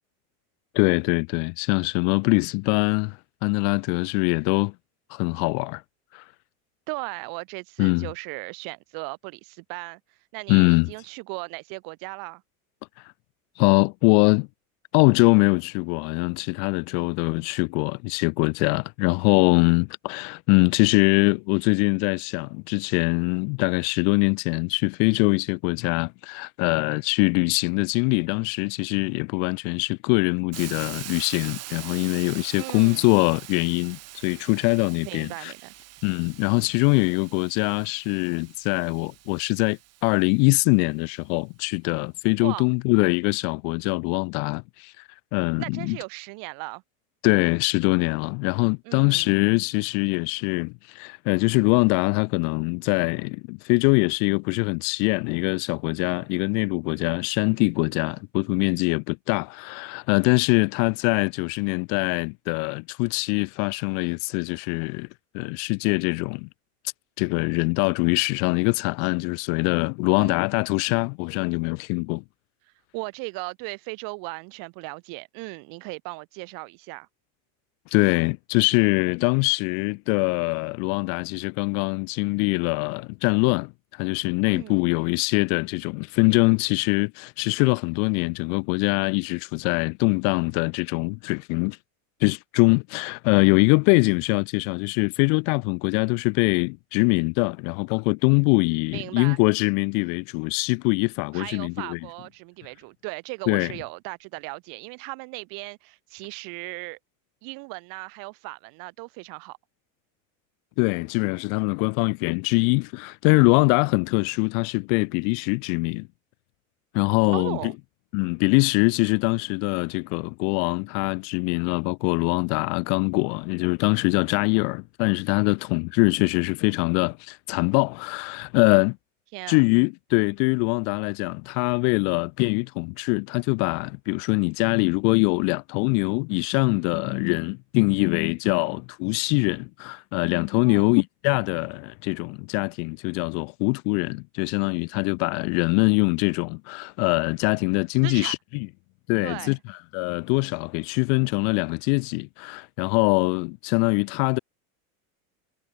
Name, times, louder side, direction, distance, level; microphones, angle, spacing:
voice 1, 0.7-4.7 5.1-5.8 6.1-6.2 7.8-8.1 10.5-10.9 13.0-13.1 13.6-14.5 14.9-35.5 36.0-45.0 45.3-46.0 47.2-65.1 65.3-66.5 67.2-72.2 77.9-91.8 92.2-102.0 103.5-103.7 110.8-116.0 116.9-117.7 118.1-129.0 129.5-148.7 149.1-149.6 149.9-154.4, left 40 dB or more, 45° left, 0.5 m, -23 dB
voice 2, 6.9-10.0 10.3-12.4 17.0-17.1 32.6-33.1 35.0-35.7 42.4-42.7 45.6-46.8 48.8-49.3 70.2-70.4 72.9-77.1 84.5-84.9 98.9-99.4 101.3-107.0 107.4-109.6 113.5-113.7 117.3-117.7 129.3-129.6 140.7-140.9 148.0-148.4 149.2-149.5, right 30 dB, 55° right, 7.3 m, -37 dB
Hiss, 30.5-40.4, right 15 dB, 40° right, 3.7 m, -43 dB
supercardioid pair, 155°, 41 cm